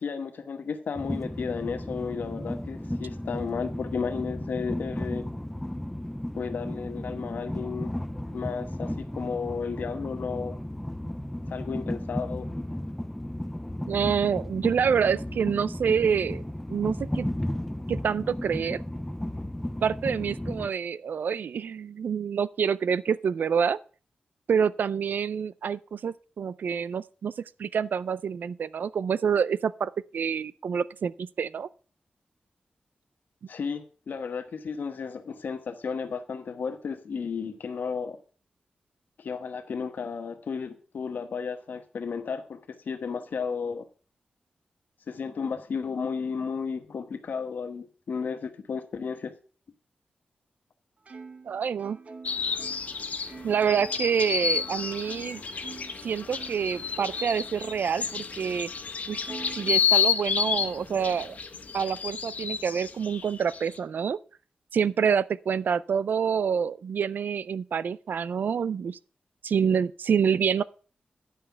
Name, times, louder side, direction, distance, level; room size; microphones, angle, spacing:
voice 1, 0.0-5.3 6.3-7.9 8.3-8.9 9.2-10.6 11.5-12.5 33.5-38.2 39.2-43.8 45.1-49.3, left 5 dB, 75° left, 1.1 m, -33 dB
Train, 0.9-20.7, left 1 dB, 5° left, 0.3 m, -34 dB
voice 2, 13.9-16.4 16.7-17.3 17.9-18.8 19.8-23.8 24.5-31.7 51.5-52.0 53.4-55.4 56.0-58.7 59.1-59.2 59.5-61.4 61.7-64.2 64.7-69.0 69.4-70.6, right 7 dB, 80° right, 0.4 m, -27 dB
Plucked string instrument, 51.0-56.0 56.3-58.0 58.5-58.6 59.2-60.4, right 4 dB, 45° right, 1.0 m, -46 dB
sound 1, 52.2-63.8, left 6 dB, 55° left, 0.9 m, -30 dB
10.0 x 5.6 x 5.7 m
wide cardioid pair, 160°, 3 cm